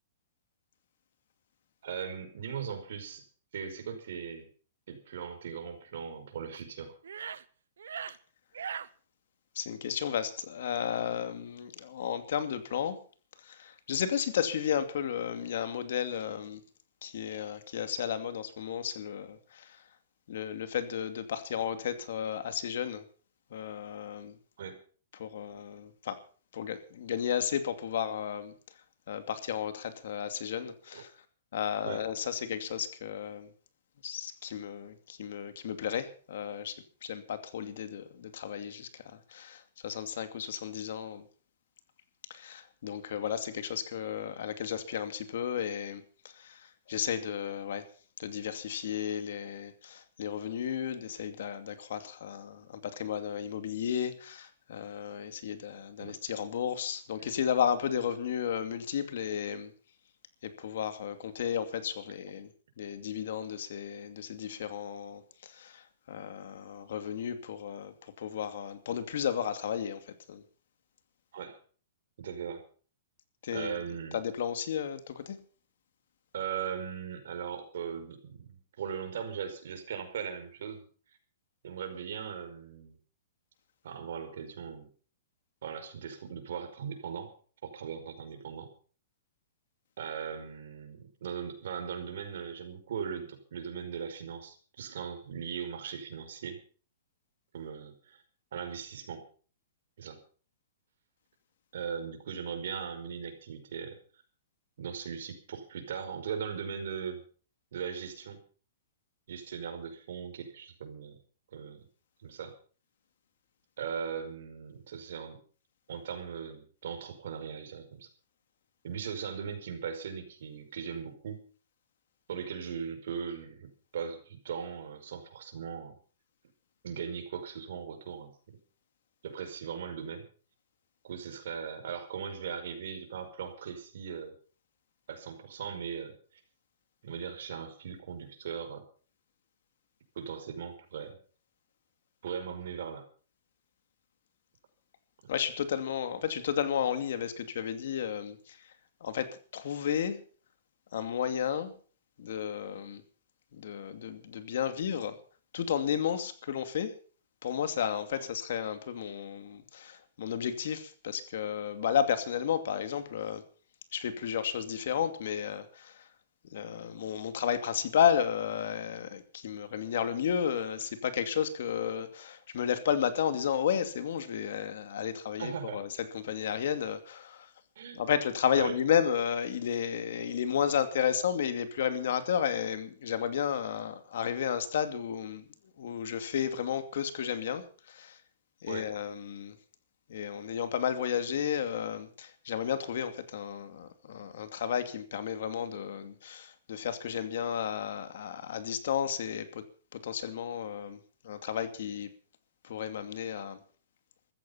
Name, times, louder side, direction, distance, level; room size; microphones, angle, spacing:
voice 1, 1.8-3.3 3.5-4.5 4.9-7.0 24.6-24.8 30.9-31.0 31.8-32.0 56.0-56.1 57.2-57.3 71.3-71.6 72.2-72.7 73.5-74.2 76.3-80.9 81.6-83.0 83.8-84.9 85.6-87.3 87.6-88.7 90.0-96.6 97.5-98.2 98.5-99.2 100.0-100.2 101.7-104.0 104.8-107.2 107.7-108.4 109.3-111.2 111.5-111.8 112.2-112.5 113.8-115.4 115.9-118.1 118.8-121.4 122.3-125.9 126.8-128.3 129.2-130.2 131.0-134.4 135.1-136.4 137.0-138.9 140.2-141.2 142.2-143.0 158.2-158.3 175.4-175.9 177.8-178.1 178.5-178.7 188.7-188.9, right 7 dB, 70° right, 5.2 m, -39 dB
sound 1, 6.5-6.6 7.0-7.4 7.8-8.2 8.5-8.9, right 7 dB, 90° right, 0.9 m, -39 dB
voice 2, 9.6-13.0 13.4-16.6 17.0-19.8 20.3-23.0 23.5-24.4 25.1-26.2 26.5-28.5 29.1-31.1 31.5-33.5 34.0-36.7 37.0-41.2 42.3-47.9 48.2-59.7 60.4-62.5 62.8-70.4 73.4-73.7 74.1-75.4 145.3-148.7 149.0-150.2 150.9-151.8 152.2-153.0 153.5-155.2 155.5-156.9 157.4-163.4 163.9-166.1 166.5-175.9 176.1-177.5 177.9-185.4 185.8-188.2 188.6-189.6 190.1-199.6 199.9-202.1 202.6-203.6, left 8 dB, 65° left, 2.5 m, -33 dB
14.5 x 14.5 x 5.8 m
hypercardioid pair, 155°, 0 cm